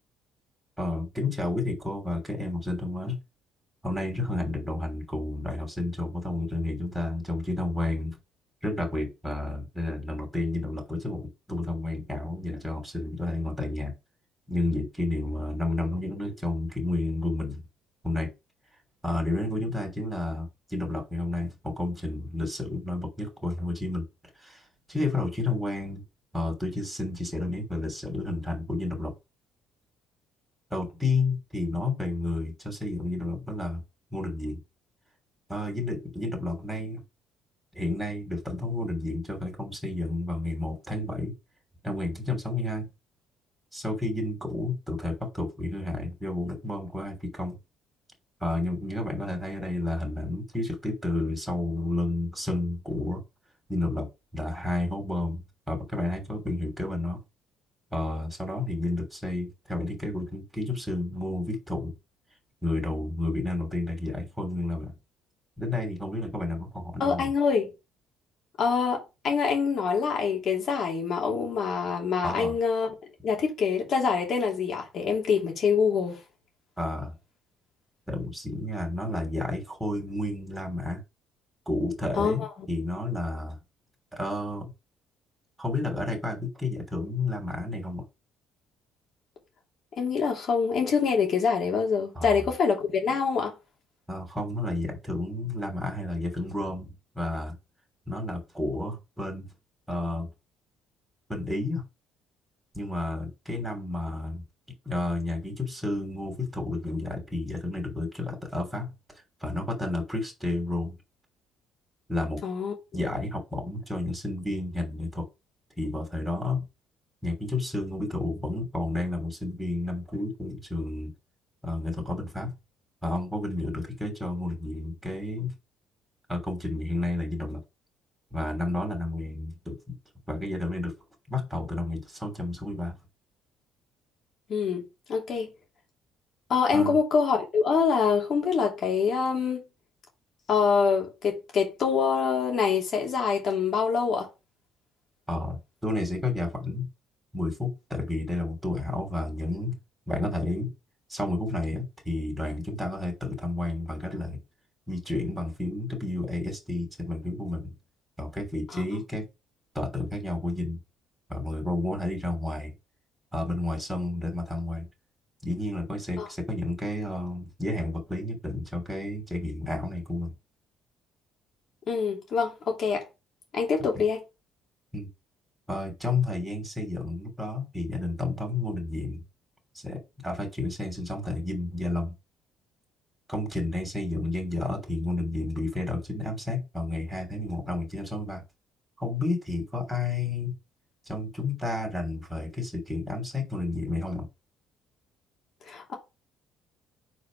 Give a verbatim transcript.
Ờ, Kính chào quý thầy cô và các em học sinh thân mến. Hôm nay rất hân hạnh được đồng hành cùng đoàn học sinh trường phổ thông Nguyễn Trân Hiền chúng ta trong chuyến tham quan rất đặc biệt, và đây là lần đầu tiên Dinh Độc Lập tổ chức một tour tham quan ảo dành cho học sinh có thể ngồi tại nhà nhân dịp kỷ niệm ờ, năm mươi năm thống nhất đất nước trong kỷ nguyên quân mình hôm nay. Ờ, điểm đến của chúng ta chính là Dinh Độc Lập ngày hôm nay, một công trình lịch sử nổi bật nhất của thành phố Hồ Chí Minh. Trước khi bắt đầu chuyến tham quan, ờ, tôi chỉ xin chia sẻ đôi nét về lịch sử hình thành của Dinh Độc Lập. Đầu tiên thì nói về người cho xây dựng Dinh Độc Lập, đó là Ngô Đình Diệm. À, Dinh, Đ- Dinh Độc Lập này hiện nay được Tổng thống Ngô Đình Diệm cho khởi công xây dựng vào ngày một tháng bảy năm một nghìn chín trăm sáu mươi hai, sau khi dinh cũ từ thời Pháp thuộc bị hư hại do vụ đánh bom của hai phi công. À, như, như các bạn có thể thấy ở đây là hình ảnh chiếu trực tiếp từ sau lưng sân của Dinh Độc Lập, là hai hố bom, và các bạn thấy có biển hiệu kế bên đó. Ờ, sau đó thì dinh được xây theo bản thiết kế của kiến trúc sư Ngô Viết Thụ, người đầu người Việt Nam đầu tiên đạt giải Khôi Nguyên Lam ạ. Đến đây thì không biết là các bạn nào có câu hỏi nào Ờ không? anh ơi, ờ, anh ơi anh nói lại cái giải mà ông mà mà Ờ, anh ờ, nhà thiết kế ra giải đấy tên là gì ạ? Để em tìm ở trên Google. à, Tại một xíu nha, nó là giải Khôi Nguyên La Mã. Cụ Ờ, thể thì nó là ờ, không biết là ở đây có ai biết cái giải thưởng La Mã này không ạ? em nghĩ là không, em chưa nghe về cái giải đấy bao giờ. Giải đấy Ờ, có phải là của Việt Nam không ạ? ờ, Không, nó là giải thưởng La Mã hay là giải thưởng Rome, và nó là của bên ờ, bên Ý á. Nhưng mà cái năm mà ờ, nhà kiến trúc sư Ngô Viết Thụ được nhận giải thì giải thưởng này được tổ chức ở ở Pháp, và nó có tên là Prix de Rome, là một Ờ, giải học bổng cho những sinh viên ngành nghệ thuật. Thì vào thời đó nhà kiến trúc sư Ngô Viết Thụ vẫn còn đang là một sinh viên năm cuối của trường ờ, nghệ thuật ở bên Pháp, và ông có vinh dự được thiết kế cho Ngô Đình Diệm cái ờ, công trình hiện nay là Dinh Độc Lập. Và năm đó là năm một nghìn được, và cái giải thưởng này được bắt đầu từ năm một nghìn sáu trăm sáu mươi ba. ừ, ok. Ờ, em có À, một câu hỏi nữa là không biết là cái um, ờ, cái cái tour này sẽ dài tầm bao lâu ạ? Ờ, tour này sẽ có dài khoảng mười phút, tại vì đây là một tour ảo, và những bạn có thể sau mười phút này á, thì đoàn chúng ta có thể tự tham quan bằng cách là di chuyển bằng phím W A S D trên bàn phím của mình vào các vị Ờ, trí, các tọa tượng khác nhau của dinh, và mọi người cũng có thể đi ra ngoài ở bên ngoài sân để mà tham quan. Dĩ nhiên là có sẽ ờ, sẽ có những cái ờ, giới hạn vật lý nhất định cho cái trải nghiệm ảo này của mình. ừ, vâng, ok ạ. Anh tiếp tục đi anh. Ừ. Ờ, trong thời gian xây dựng lúc đó thì gia đình Tổng thống Ngô Đình Diệm sẽ đã phải chuyển sang sinh sống tại Dinh Gia Long. Công trình đang xây dựng dang dở thì Ngô Đình Diệm bị phe đảo chính ám sát vào ngày hai tháng mười một năm một nghìn chín trăm sáu mươi ba. Không biết thì có ai trong chúng ta rành về cái sự kiện ám sát Ngô Đình Diệm này không ạ?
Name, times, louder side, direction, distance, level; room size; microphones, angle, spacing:
voice 1, 0.8-3.2 3.8-8.2 8.6-13.9 14.5-17.6 18.0-18.3 19.0-24.1 24.4-26.0 26.3-29.1 30.7-33.8 34.1-34.6 35.5-37.0 37.7-41.3 41.8-42.9 43.7-47.6 48.4-53.2 53.7-57.2 57.9-61.9 62.6-65.0 65.6-67.3 72.2-72.5 76.8-77.1 78.1-81.0 81.7-83.6 84.1-84.7 85.6-88.0 92.1-92.4 94.1-97.5 98.1-99.5 99.9-100.3 101.3-101.8 102.7-104.4 104.8-108.9 109.4-110.9 112.1-112.4 112.9-115.3 115.8-116.7 117.2-121.1 121.6-122.5 123.0-125.5 126.3-127.6 128.3-130.0 130.3-130.9 131.3-133.0 136.7-136.9 145.3-146.9 147.3-149.8 150.1-150.7 151.1-154.4 154.9-157.7 158.2-159.3 159.7-160.8 161.3-162.7 163.3-164.9 165.4-170.3 173.9-174.0 174.9-175.1 175.7-179.2 179.7-182.1 183.3-188.4 189.0-190.6 191.1-194.3, left 2 dB, 5° right, 3.1 m, -31 dB
voice 2, 67.0-67.7 68.6-72.9 73.2-76.2 82.2-82.3 90.0-93.5 112.4-112.7 134.5-134.8 135.1-135.5 136.5-139.6 140.5-144.3 158.7-159.0 166.2-166.3 171.9-173.0 173.5-174.2 195.6-195.9, left 5 dB, 55° left, 2.8 m, -25 dB
4.8 x 4.2 x 5.2 m
supercardioid pair, 75°, 0 cm